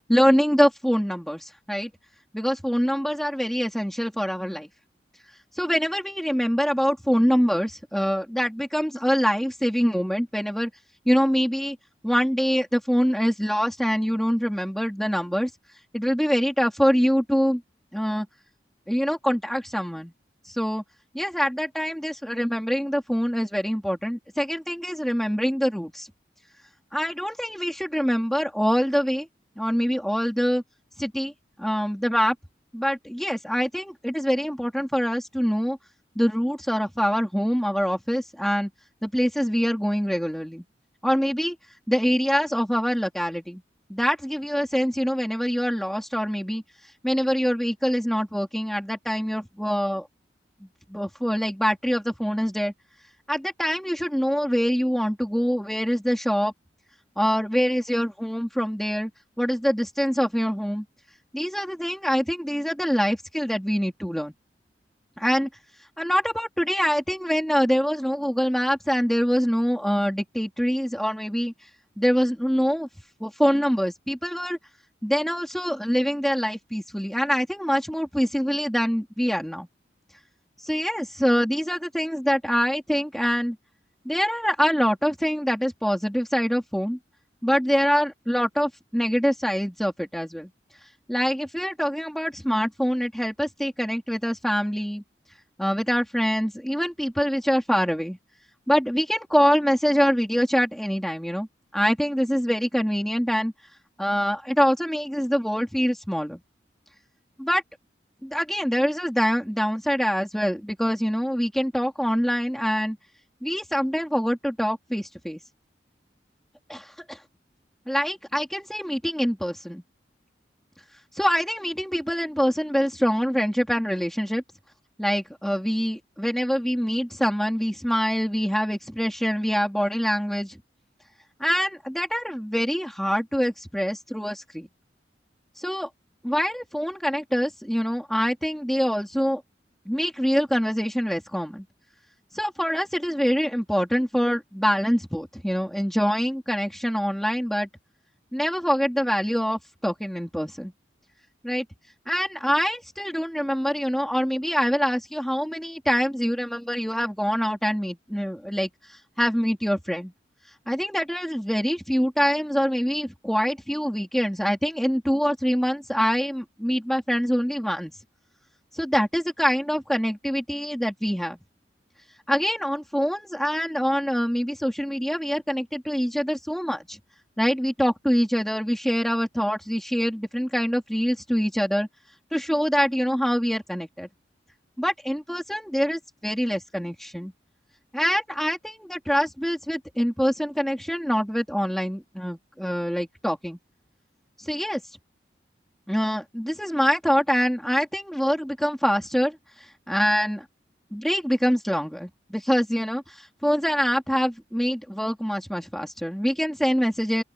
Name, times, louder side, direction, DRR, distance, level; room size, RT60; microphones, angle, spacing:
voice 1, 0.1-1.9 2.3-4.7 5.5-10.7 11.1-11.8 12.0-15.5 15.9-17.6 17.9-18.3 18.9-20.1 20.4-20.8 21.1-26.1 26.9-29.3 29.6-30.6 31.0-31.3 31.6-32.4 32.7-35.8 36.2-38.7 39.0-40.6 41.0-41.6 41.9-43.6 43.9-46.6 47.0-50.1 50.9-52.7 53.3-56.5 57.2-59.1 59.4-60.8 61.3-64.3 65.2-65.5 66.0-71.5 72.0-72.9 73.2-74.6 75.0-79.7 80.6-83.6 84.0-87.0 87.4-90.5 91.1-95.0 95.6-98.2 98.7-101.5 101.7-103.5 104.0-106.4 107.4-107.6 108.2-113.0 113.4-115.4 116.7-117.2 117.9-119.8 121.1-124.4 125.0-130.6 131.4-134.7 135.6-135.9 136.2-139.4 139.9-141.6 142.3-147.7 148.3-150.7 151.4-151.7 152.1-158.7 159.2-160.1 160.7-167.9 168.7-171.4 172.3-177.0 177.4-181.9 182.3-184.1 184.8-187.3 187.9-193.6 194.4-194.8 195.9-200.4 200.9-207.2, equal, ahead, 4.2 m, -24 dB
open air
head